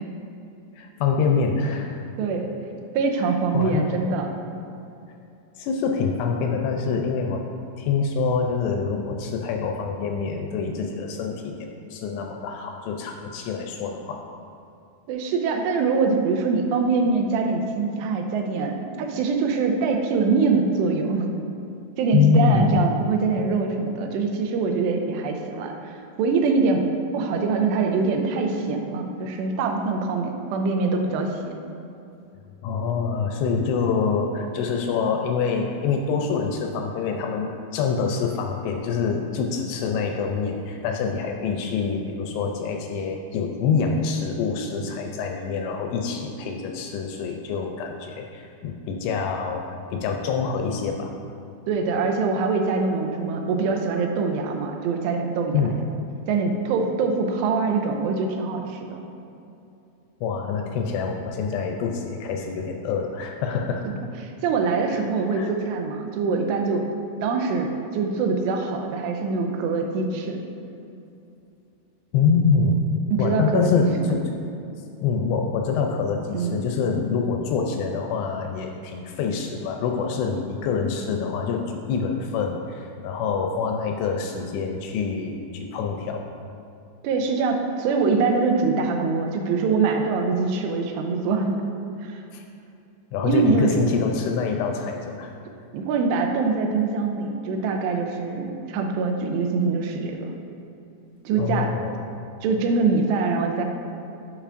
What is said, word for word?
方便面，对，非常方便，哇，真的。是是挺方便的，但是因为我听说，就是如果吃太多方便面，对自己的身体也不是那么的好，就长期来说的话。对，是这样。但是如果就比如说你方便面加点青菜，加点，它其实就是代替了面的作用，加点鸡蛋啊，这样，包括加点肉什么的，就是其实我觉得也还行啦。唯一的一点不好的地方就是它有点太咸了，就是大部分泡面方便面都比较咸。哦，所以就就是说，因为因为多数人吃方便面，他们真的是方便，就是就只吃那一个面，但是你还必须，比如说加一些有营养食物食材在里面，然后一起配着吃，所以就感觉比较比较综合一些吧。对的，而且我还会加那种什么，我比较喜欢这豆芽嘛，就是加点豆芽呀，嗯，加点豆豆腐泡啊这种，我觉得挺好吃的。哇，那听起来我现在肚子也开始有点饿了。是的，像我来的时候我会做菜嘛，就我一般就当时就做的比较好的还是那种可乐鸡翅，嗯，哇，你知道可乐但但是鸡翅吗？这这，嗯，我我知道可乐鸡翅，嗯，就是如果做起来的话也挺费时吧。如果是你一个人吃的话，就煮一轮份，然后花那个时间去去烹调。对，是这样，所以我一般都是煮大锅，就比如说我买了多少个鸡翅，我就全部做了，然后就一个因为你星期都吃那一道菜，是吧？如果你把它冻在冰箱里，就大概就是差不多就一个星期就吃这个，就加哦，就蒸个米饭，然后再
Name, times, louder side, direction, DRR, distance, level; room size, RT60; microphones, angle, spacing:
voice 1, 0.8-2.0 3.5-3.9 5.6-7.4 7.8-14.2 22.1-22.8 32.6-51.1 55.5-55.7 60.2-63.9 64.9-65.0 65.4-65.5 72.1-72.8 73.2-74.3 75.0-86.2 92.3-92.4 93.1-95.3 101.4-101.9, left 5 dB, 85° left, 2 dB, 2.5 m, -25 dB
voice 2, 2.9-4.4 15.1-21.3 22.0-26.9 27.1-31.5 51.7-55.6 56.3-59.0 64.2-66.9 67.2-70.4 73.1-74.1 76.3-76.6 87.0-91.6 92.0-92.2 93.2-93.7 95.7-100.3 101.3-101.7 102.4-103.7, right 4 dB, 85° right, 3 dB, 2.6 m, -24 dB
8.6 x 6.5 x 2.5 m, 2.7 s
omnidirectional pair, 5.2 m